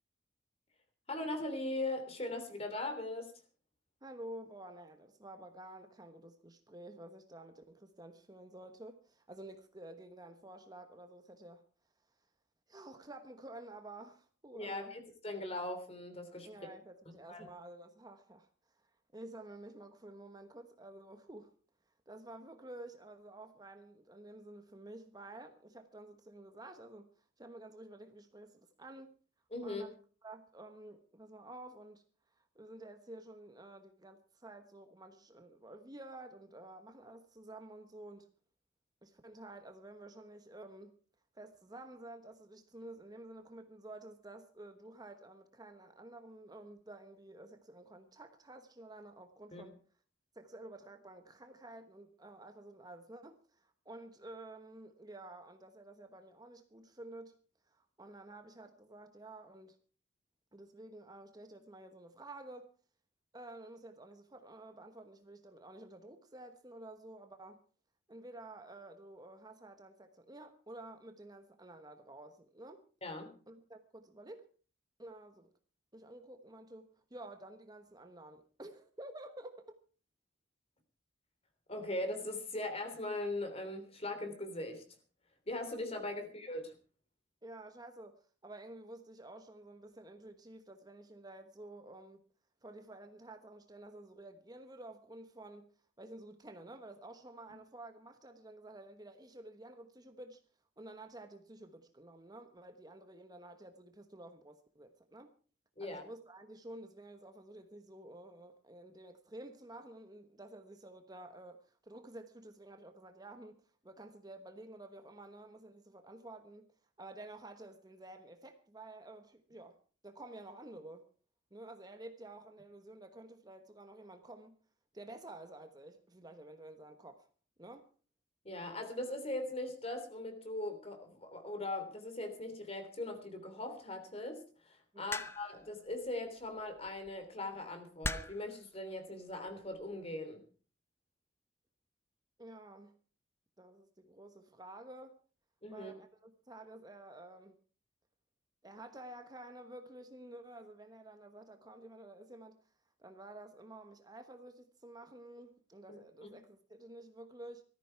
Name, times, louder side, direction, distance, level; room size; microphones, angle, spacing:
voice 1, 1.1-3.3 14.5-16.5 17.3-17.5 29.5-29.8 49.5-49.7 73.0-73.3 81.7-84.8 85.5-86.7 105.8-106.0 128.4-140.4 145.6-145.9 155.9-156.3, left 2 dB, 35° left, 3.2 m, -40 dB
voice 2, 4.0-11.6 12.7-14.9 16.4-21.6 22.1-29.2 29.6-29.9 30.2-38.3 39.0-41.0 41.3-49.8 50.3-57.4 57.7-59.8 60.5-62.7 63.3-67.6 68.1-72.8 73.5-74.5 75.0-75.5 75.9-79.8 86.2-86.3 87.4-92.3 92.6-100.4 100.8-105.3 105.8-119.8 120.0-121.1 121.5-124.6 124.9-127.3 127.6-127.9 134.9-135.2 142.4-143.0 143.6-145.2 145.7-147.6 148.6-152.7 153.0-157.6, right 1 dB, 20° right, 1.1 m, -51 dB
sound 1, 135.1-135.6 136.8-137.1 138.0-138.5 139.5-139.8, left 2 dB, 15° left, 0.7 m, -39 dB
18.0 x 14.0 x 4.6 m
head